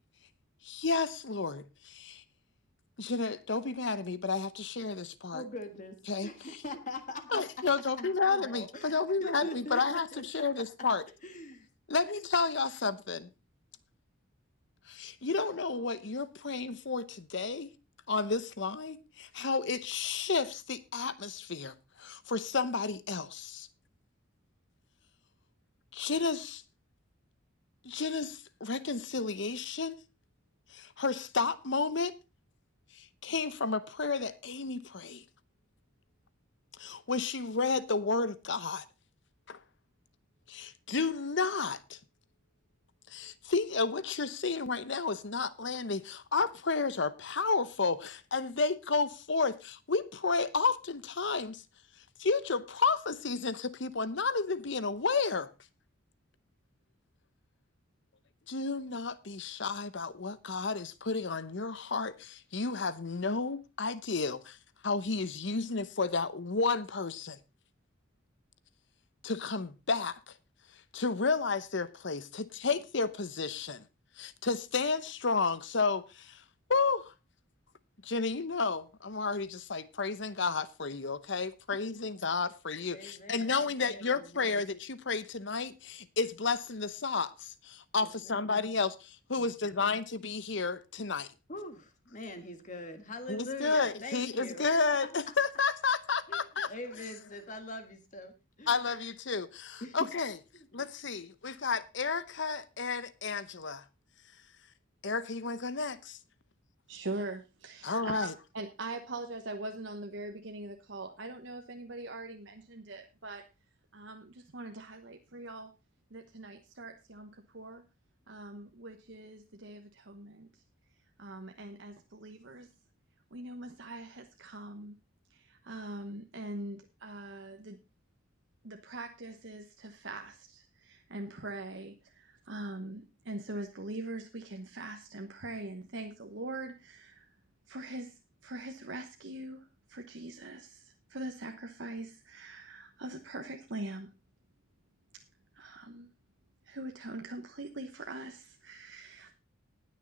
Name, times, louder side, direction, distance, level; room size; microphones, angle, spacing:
voice 1, 0.6-2.2 3.0-5.4 6.1-6.3 7.3-11.0 11.9-13.3 14.9-17.7 18.1-23.7 25.9-26.6 27.8-30.0 30.7-32.1 33.0-35.2 36.8-38.8 39.5-39.6 40.5-42.0 43.1-51.6 52.2-55.5 58.5-64.6 64.8-67.4 69.2-70.2 70.9-73.8 74.2-76.4 76.7-77.1 78.0-91.3 93.3-96.7 98.7-100.4 100.7-103.8 105.0-106.2 107.8-108.3, left 4 dB, 60° left, 0.9 m, -32 dB
voice 2, 5.3-6.0 6.2-7.7 8.0-10.2 11.2-11.7 82.9-84.6 88.0-88.5 89.4-89.8 91.5-94.7 95.3-95.4 96.3-96.4 96.7-98.8 99.8-100.1 100.5-100.7, left 2 dB, 40° left, 1.6 m, -43 dB
voice 3, 106.9-113.4 113.9-115.7 116.1-117.8 118.3-120.5 121.2-122.7 123.3-125.0 125.3-127.8 128.6-137.3 137.7-144.1 145.5-146.1 146.6-149.3, right 2 dB, 60° right, 1.1 m, -42 dB
19.0 x 6.5 x 3.9 m
head